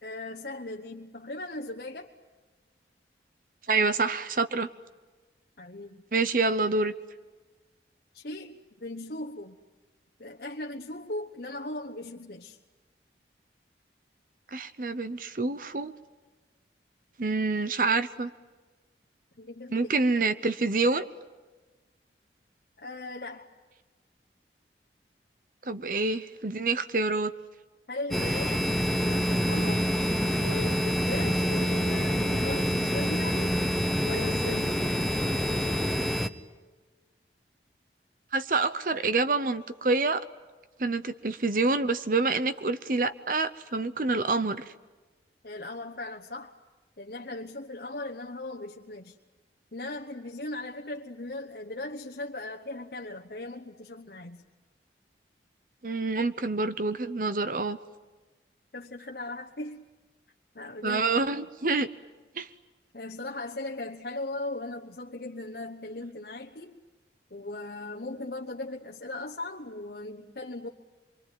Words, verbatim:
آه سهلة دي، تقريبا الزجاجة. ايوه صح، شاطرة. حبيبي. ماشي يلا دورك. شيء بنشوفه، احنا بنشوفه انما هو ما بيشوفناش. احنا بنشوفه. مم، مش عارفة. خليك افتكر. ممكن التلفزيون. آه لا. طب ايه، اديني اختيارات. هل المراية ولا الإزاز ولا السلة ولا السقف؟ حاسة اكتر اجابة منطقية كانت التلفزيون، بس بما انك قلتي لأ فممكن القمر. هي القمر فعلا صح، لان احنا بنشوف القمر انما هو ما بيشوفناش. انما التلفزيون، على فكرة التلفزيون دلوقتي الشاشات بقى فيها كاميرا، فهي ممكن تشوفنا عادي. مم، ممكن برضو وجهة نظر اه. شفت الخدعة راحت فيه؟ لا بجد. اه. هي بصراحة أسئلة كانت حلوة، وأنا اتبسطت جدا إن أنا اتكلمت معاكي، وممكن برضه أجيب لك أسئلة أصعب ونتكلم بكرة.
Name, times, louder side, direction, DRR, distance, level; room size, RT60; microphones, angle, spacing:
voice 1, 0.0-2.1 5.6-6.0 8.1-9.6 10.2-12.6 19.4-19.8 22.8-23.5 27.9-28.6 28.9-29.8 30.4-35.0 45.4-46.5 47.0-49.2 49.7-54.4 58.7-59.8 60.5-61.1 62.9-66.8 67.3-70.7, left 2 dB, 60° left, 1 dB, 1.1 m, -38 dB
voice 2, 3.7-4.7 6.1-6.9 14.5-15.9 17.2-18.3 19.7-21.1 25.7-27.3 38.3-40.2 40.8-44.6 55.8-57.8 60.8-61.9 62.4-62.5, right 3 dB, 50° right, 12 dB, 0.9 m, -27 dB
buzz hum electric industrial pump room, 28.1-36.3, equal, ahead, 0.9 m, -27 dB
26.0 x 24.0 x 9.3 m, 1.3 s
head